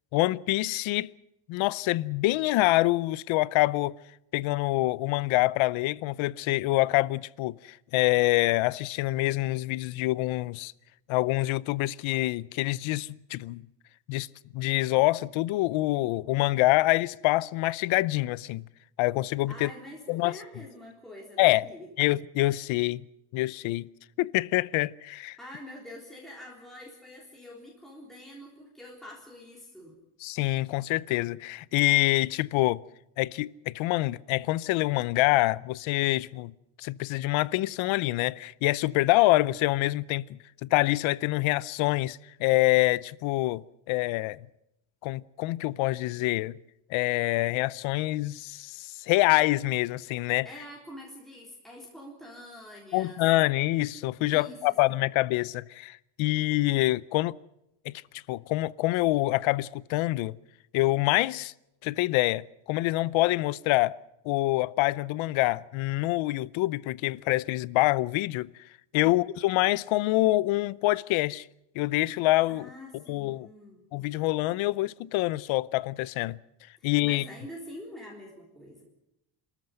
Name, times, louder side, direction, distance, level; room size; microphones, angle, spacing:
voice 1, 0.1-1.1 1.5-3.9 4.3-10.7 11.1-13.6 14.1-14.3 14.5-18.6 19.0-19.7 20.1-20.3 21.4-21.7 22.0-23.0 23.3-23.9 24.2-25.4 30.2-32.8 33.2-36.5 36.8-43.6 43.9-44.4 45.0-46.6 46.9-50.5 52.9-57.3 57.9-60.4 60.7-61.5 61.8-64.0 64.2-68.5 68.9-71.5 71.8-72.7 73.1-73.5 73.9-76.4 76.8-77.2, left 19 dB, 70° left, 0.7 m, -26 dB
voice 2, 19.5-21.9 25.4-30.0 50.4-53.2 54.3-54.6 69.0-69.2 72.5-73.8 76.8-78.8, left 1 dB, ahead, 3.6 m, -46 dB
29.0 x 13.5 x 7.8 m
cardioid pair, 175°, 49 cm